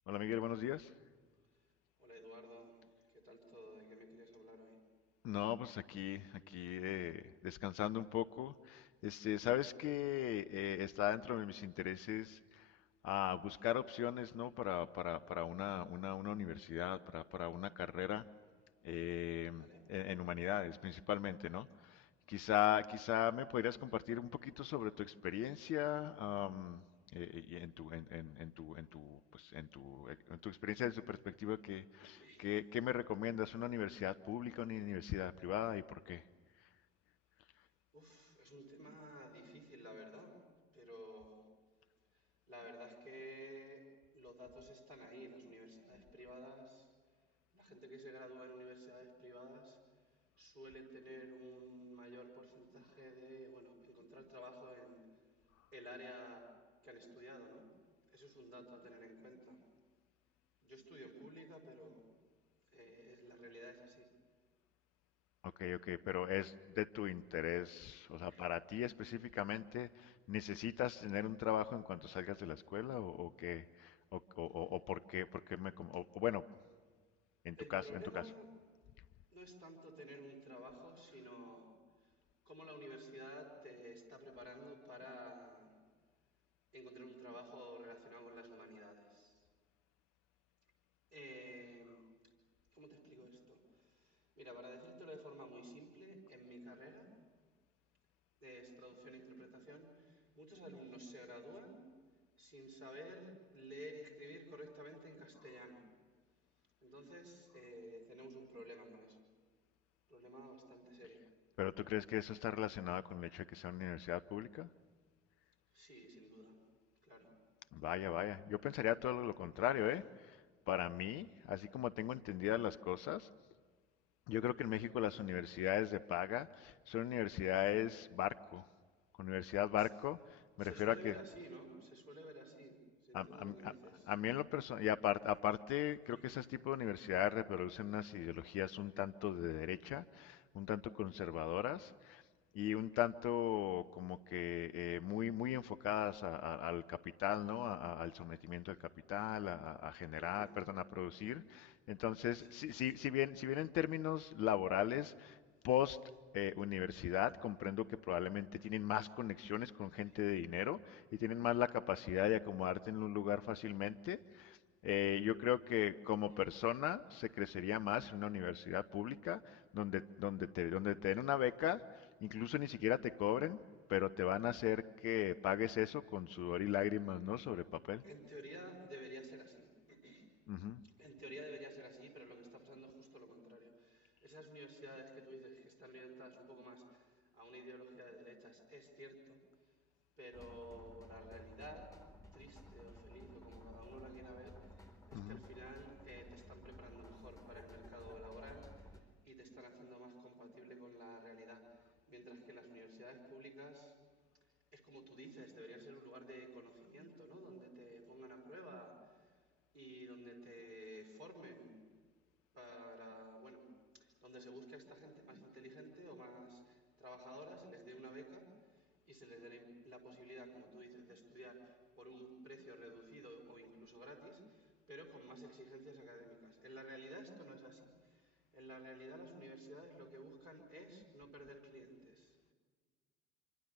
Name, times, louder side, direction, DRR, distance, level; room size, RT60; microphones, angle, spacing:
voice 1, 0.1-0.9 5.2-12.7 13.0-18.2 18.8-26.8 27.1-36.2 65.6-76.4 77.4-78.3 111.6-114.7 117.7-120.4 120.7-123.3 124.3-128.7 129.2-131.2 133.1-133.7 134.1-142.2 142.5-148.8 149.1-155.4 155.6-156.0 156.3-164.6 164.8-173.6 173.9-178.0 180.5-180.8 195.1-195.4, left 13 dB, 45° left, 13 dB, 0.7 m, -38 dB
voice 2, 2.0-4.8 19.5-19.8 32.0-32.5 37.9-40.4 40.7-41.5 42.1-43.8 44.1-46.9 47.5-49.8 50.4-55.0 55.7-56.4 56.8-57.7 58.1-59.6 60.6-62.1 62.7-64.1 68.3-68.4 77.6-78.5 79.3-81.7 82.0-82.1 82.4-85.8 86.7-89.4 91.1-92.1 92.7-97.1 98.4-101.8 102.4-105.9 106.8-109.2 110.1-111.2 115.7-116.6 117.0-117.3 119.5-119.9 129.7-129.9 130.6-134.1 136.0-136.4 150.2-150.7 152.4-153.1 160.1-160.2 178.0-180.3 181.0-189.8 190.2-191.9 192.3-203.9 204.7-209.4 209.7-211.8 212.5-213.7 213.9-232.5, equal, 80° right, 5 dB, 4.9 m, -54 dB
sound 1, 190.3-199.0, left 1 dB, 10° left, 4.1 m, -57 dB
26.5 x 25.0 x 7.1 m, 1.5 s
figure-of-eight pair, 60°, 32 cm